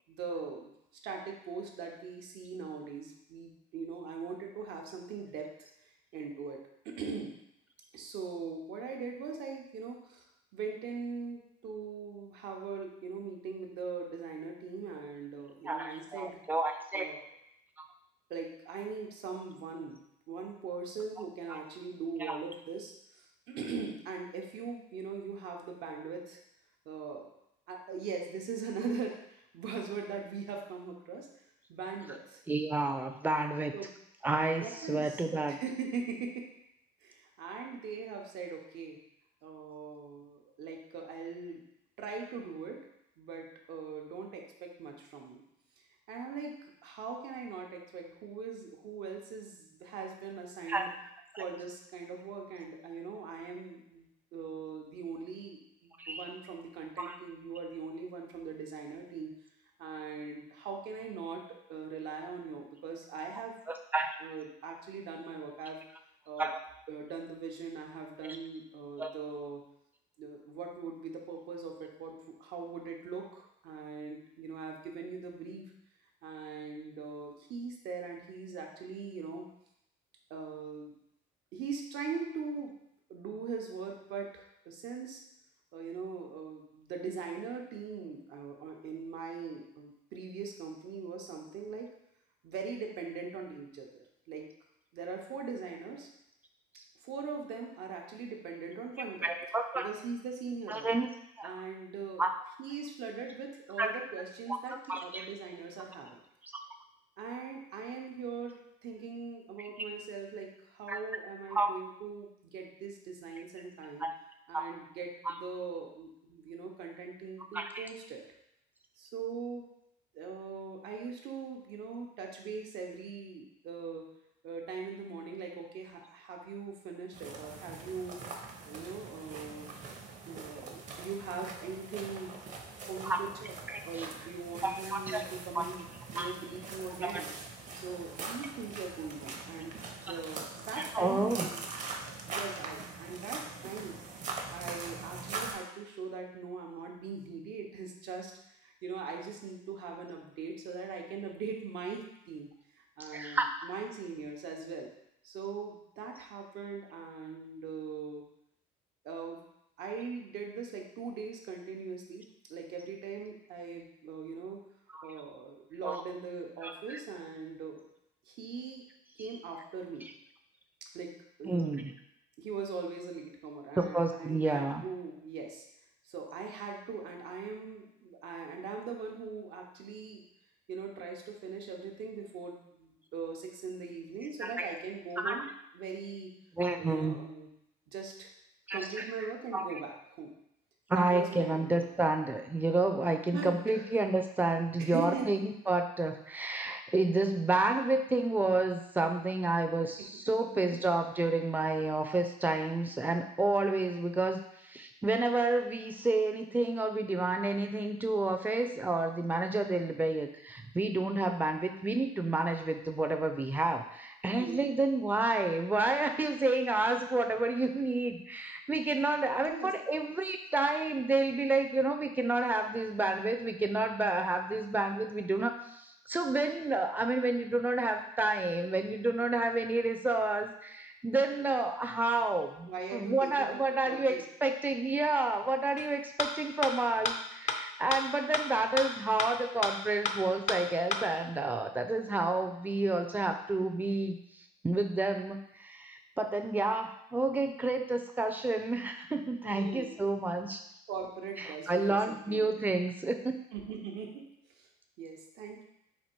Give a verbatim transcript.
the static post that we see nowadays. We, you know, I wanted to have something depth into it. So what I did was I, you know, went in to have a, you know, meeting with the designer team, and uh, you know, I said, uh, like, I need someone, one person who can actually do all of this. And if you, you know, you have the bandwidth, uh, uh, yes, this is another buzzword that we have come across, bandwidth. Yeah, bandwidth. So I what swear to is God. and they have said, okay, uh, like, uh, I'll try to do it, but uh, don't expect much from me. And I'm like, how can I not expect? Who is who else is has been assigned for this kind of work? And uh, you know, I am uh, the only one from the content team. You are the only one from the designer team. And how can I not uh, rely on you? Because I have uh, actually done my work. I've uh, uh, done the vision. I have done uh, the the what would be the purpose of it, what how would it look, and you know, I've given you the brief. And uh, he's there, and he's actually, you know, uh, he's trying to do his work. But since uh, you know, uh, the designer team uh, on- in my uh, previous company was something like very dependent on each other. Like, there are four designers, four of them are actually dependent on one guy, because he's the senior one. And uh, he is flooded with all the questions that the other designers are having. And I am here thinking about myself, like, how am I going to get these designs in time and get the, you know, content team to post it. So uh, I used to, you know, touch base every uh, uh, time in the morning, like, okay, ha- have you finished it, or have you, you know, uh, uh, do you have anything for me to check, or do you want me to come and, you know, brief you again? So these things are going on, and uh, that time, Oh, yes, I, and that time, I actually had to show that no, I'm not being needy. It is just, you know, I just need to have an update so that I can update my team and my seniors as well. So that happened, and uh, uh, I did this like two days continuously. Like, every time I, uh, you know, uh, logged in the office, and uh, he came after me. Like, uh, mm, he was always a latecomer, and because I had yeah, to, yes. So I had to, and I am, I, and I'm the one who actually, you know, tries to finish everything before uh, six in the evening, so that I can go home very, you know, mhm, uh, just complete my work and go back home. That I was can my, understand. You know, I can completely understand your thing, but uh, it- this bandwidth thing was something I was so pissed off during my office times, and always because whenever we say anything or we demand anything to office or the manager, they'll be like, we don't have bandwidth, we need to manage with whatever we have. And it's like, then why? Why are you saying ask whatever you need? We cannot, I mean, for yes, every time they'll be like, you know, we cannot have this bandwidth, we cannot ba- have this bandwidth, we do not. So when, uh, I mean, when you do not have time, when you do not have any resource, then uh, how? why are you What are taking what are you okay? expecting? Yeah, what are you expecting from us? And but then that is how the conference works, I guess, and uh, that is how we also have to be with them. But then, yeah, okay, great discussion. Thank you so much. Corporate I buzzwords learned new again. things. Yes, thank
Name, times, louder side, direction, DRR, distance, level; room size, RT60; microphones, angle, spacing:
voice 1, 0.1-0.7 1.0-5.5 6.1-6.6 6.8-7.3 7.9-10.3 10.5-16.4 16.9-17.3 18.3-20.0 20.3-26.4 26.9-27.3 27.7-31.3 31.7-32.4 33.7-33.9 34.6-36.5 37.0-39.0 39.4-41.6 42.0-42.8 43.2-45.4 46.1-50.9 51.4-59.3 59.8-61.4 61.7-63.5 64.2-65.8 66.3-66.5 66.9-69.6 70.2-75.7 76.2-79.5 80.3-80.9 81.5-82.7 83.1-85.2 85.7-91.9 92.4-94.5 94.9-96.1 97.0-99.3 99.7-100.9 101.4-102.2 102.6-106.2 107.2-114.1 114.5-118.2 119.0-119.7 120.1-124.1 124.4-128.2 128.7-129.8 130.3-132.3 132.9-133.5 133.8-135.9 136.1-137.3 137.7-139.7 140.1-141.7 142.0-152.5 152.8-154.9 155.2-158.2 159.0-159.4 159.8-164.6 165.0-167.8 168.3-168.8 169.2-170.1 170.8-171.1 171.4-171.7 172.4-175.7 176.0-180.2 180.7-185.5 185.7-186.3 186.8-187.5 187.9-188.3 188.7-190.3 190.9-191.9 193.3-193.9 194.8-195.3 200.0-200.1 214.2-214.7 219.4-219.7 232.7-234.2 249.4-250.0 250.9-252.5 253.5-254.7 255.0-255.6, right 5 dB, 80° right, 1 dB, 0.8 m, -41 dB
voice 2, 15.7-17.1 17.8-17.9 21.5-21.6 22.3-22.4 32.5-33.7 34.2-35.6 50.7-50.9 51.3-51.4 56.0-56.3 57.0-57.1 63.7-64.1 66.4-66.6 68.2-68.4 69.0-69.1 99.2-99.9 100.7-101.1 101.4-101.5 102.2-102.3 103.8-103.9 104.7-105.3 109.6-109.7 110.9-111.0 111.5-111.7 114.0-114.1 114.5-114.7 115.3-115.4 117.5-117.9 133.0-133.2 133.7-134.1 134.6-135.2 135.6-135.7 136.2-136.3 137.0-137.2 140.8-141.5 141.9-142.0 153.0-153.5 164.9-165.1 165.8-166.0 166.6-167.0 171.4-171.9 173.8-174.8 184.4-184.7 185.2-185.4 186.6-187.2 188.7-189.1 189.5-189.7 190.9-234.1 234.4-250.6 251.4-253.4, right 2 dB, 10° right, 6 dB, 0.4 m, -30 dB
sound 1, 127.1-145.5, right 4 dB, 45° right, 0.7 m, -43 dB
sound 2, 235.8-235.9 236.2-236.3 236.6-236.7 237.0-237.1 237.5-237.6 237.9-238.0 238.3-238.4 238.8-238.9 239.2-239.3 239.6-239.7 240.0-240.1 240.5-240.6 240.9-241.0, left 5 dB, 45° left, 0.5 m, -29 dB
4.3 x 2.5 x 4.5 m, 0.78 s
cardioid pair, 110°, 17 cm